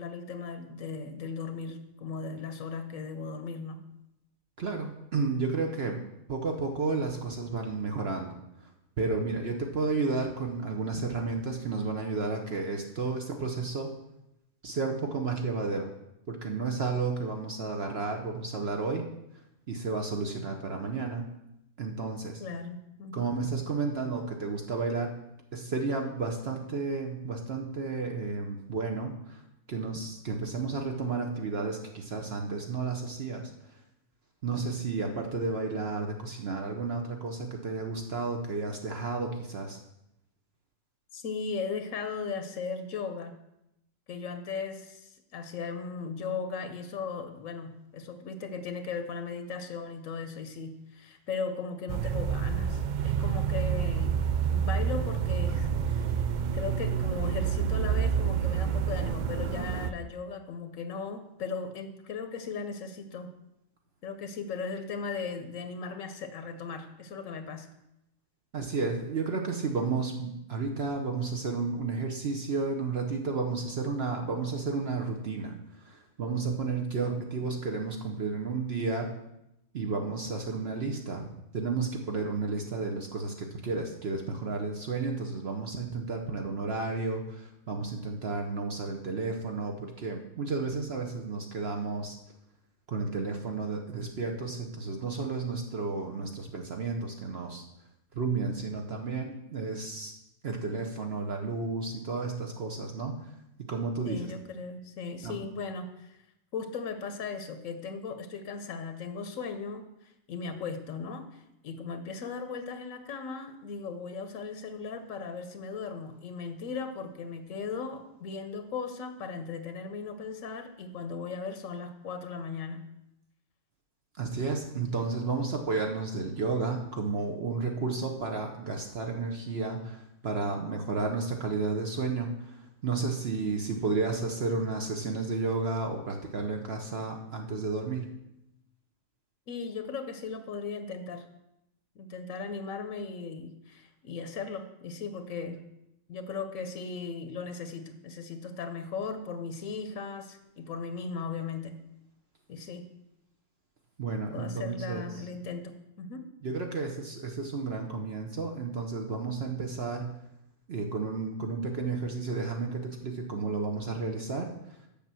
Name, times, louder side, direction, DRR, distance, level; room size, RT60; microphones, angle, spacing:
voice 1, 0.0-3.9 22.4-23.3 41.1-43.4 44.1-54.2 54.5-63.3 64.0-67.7 104.0-106.2 106.5-122.8 124.9-125.0 139.5-141.3 142.0-145.6 146.1-151.7 152.5-152.8 154.3-156.3, left 5 dB, 85° left, 8 dB, 1.2 m, -37 dB
voice 2, 4.6-6.0 6.3-8.4 8.6-8.7 9.0-13.9 14.6-15.9 16.3-19.0 19.7-21.2 21.8-22.4 23.1-25.1 25.5-29.4 29.7-33.5 34.4-39.8 68.5-79.1 79.7-92.2 92.9-97.6 98.1-100.1 100.4-103.3 103.7-104.3 105.2-105.5 124.2-138.1 154.0-155.1 156.4-160.1 160.7-164.8, right 4 dB, 55° right, 3 dB, 1.1 m, -32 dB
sound 1, 51.9-59.9, right 8 dB, 85° right, 0.4 m, -28 dB
7.0 x 5.9 x 7.5 m, 0.85 s
omnidirectional pair, 1.3 m